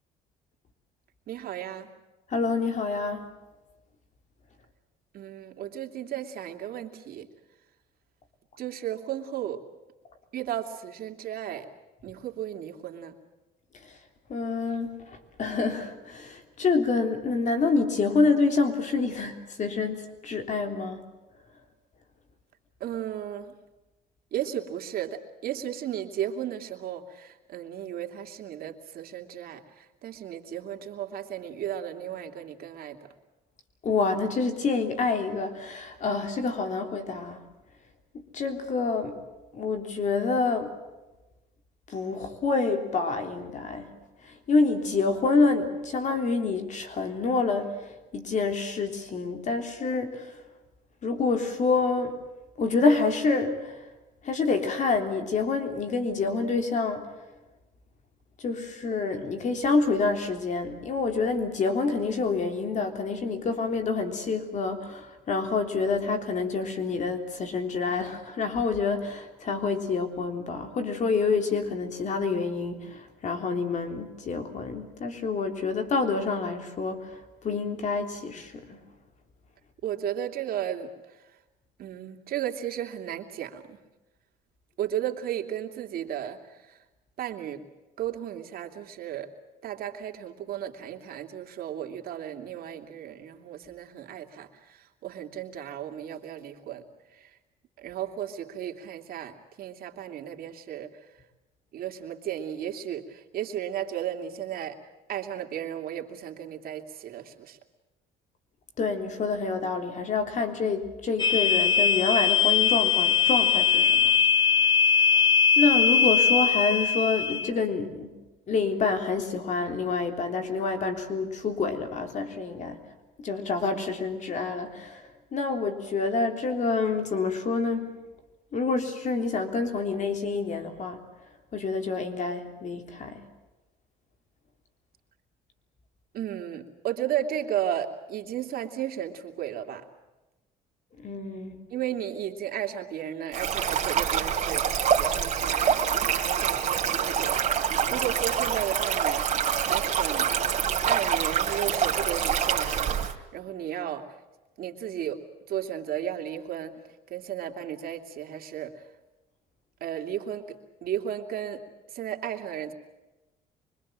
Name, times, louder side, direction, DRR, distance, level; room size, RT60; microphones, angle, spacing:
voice 1, 1.3-1.9 5.1-7.3 8.6-9.6 10.3-11.7 12.0-13.2 22.8-23.6 24.3-33.1 79.8-80.9 81.8-83.8 84.8-86.8 87.2-87.6 88.0-89.3 89.6-96.8 97.1-97.3 97.8-100.9 101.7-104.8 105.1-107.6 136.1-139.9 141.7-150.4 150.9-154.1 154.6-155.2 155.5-156.8 157.1-158.8 159.8-161.6 161.9-162.7, right 10 dB, 60° right, 3 dB, 2.9 m, -34 dB
voice 2, 2.3-3.3 13.7-14.0 14.3-21.0 33.8-37.4 38.3-39.2 39.5-40.7 41.9-43.9 44.2-50.4 51.0-52.2 52.6-53.8 54.2-57.1 58.4-78.8 108.8-114.1 114.5-115.1 115.6-118.1 118.5-122.8 123.2-127.9 128.5-131.0 131.5-133.2 141.0-141.6, left 4 dB, 45° left, 6 dB, 3.4 m, -27 dB
sound 1, 111.2-117.5, left 6 dB, 30° left, 1.6 m, -21 dB
Stream, 143.3-153.1, right 8 dB, 45° right, 2.8 m, -26 dB
25.5 x 24.0 x 7.6 m, 1.1 s
cardioid pair, 110°, 17 cm